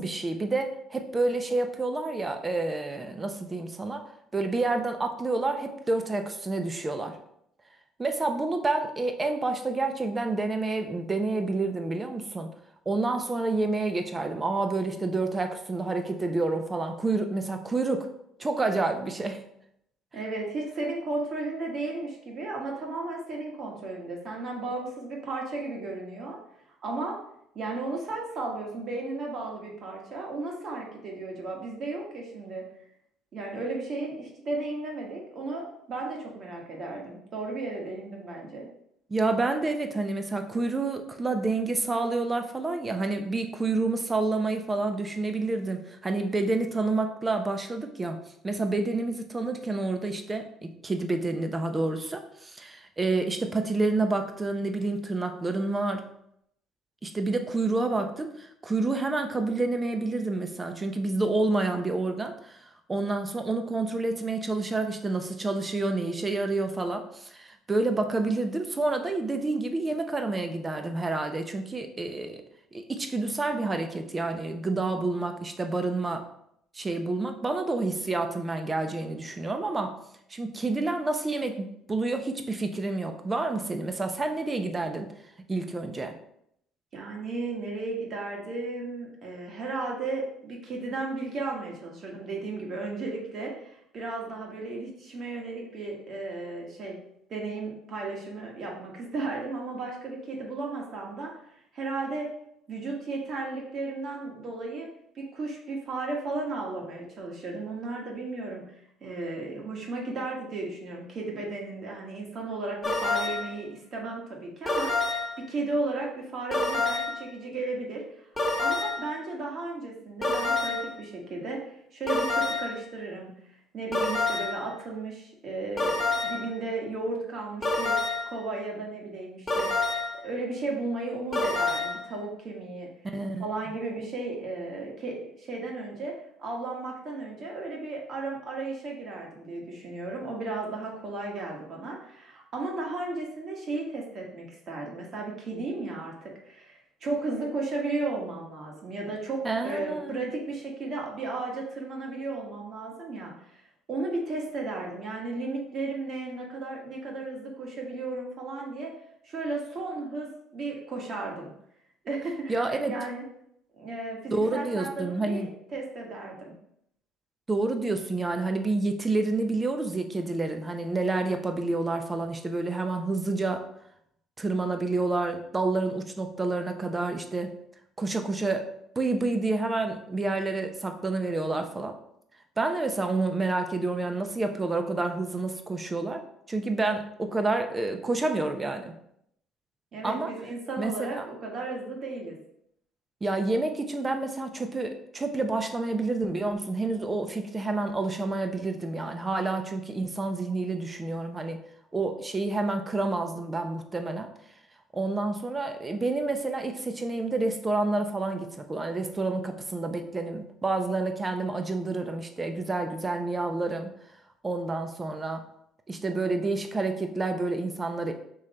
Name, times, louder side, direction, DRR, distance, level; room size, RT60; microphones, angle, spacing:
voice 1, 0.0-4.0 4.3-7.1 8.0-12.5 12.9-18.1 18.4-19.4 39.1-56.1 57.0-72.4 72.7-76.3 76.7-79.9 80.3-85.1 85.5-86.1 133.0-133.5 149.4-150.3 162.5-162.9 164.3-165.5 167.5-173.7 174.4-177.5 178.0-178.7 179.0-182.0 182.6-186.2 186.5-188.9 190.0-190.3 190.8-191.2 193.2-201.6 201.9-204.3 204.9-213.9 214.4-215.4 215.9-218.1, right 3 dB, 20° right, 6 dB, 0.7 m, -29 dB
voice 2, 20.1-26.4 26.8-27.1 27.5-32.6 33.3-38.7 86.9-97.0 97.3-101.3 101.7-102.3 102.7-104.9 105.1-108.6 109.0-118.2 118.6-123.3 123.7-127.9 128.3-129.7 130.2-132.9 133.4-136.1 136.4-153.6 153.9-158.9 159.2-161.5 162.0-163.2 163.8-166.5 189.9-192.4, right 3 dB, 50° right, -1 dB, 1.4 m, -34 dB
sound 1, 112.8-113.5 114.7-115.4 116.5-117.2 118.4-119.1 120.2-120.9 122.1-122.8 123.9-124.6 125.8-126.5 127.6-128.4 129.5-130.2 131.3-132.1, left 2 dB, 15° left, 1.3 m, -28 dB
3.8 x 3.2 x 4.2 m, 0.73 s
supercardioid pair, 90°, 0 cm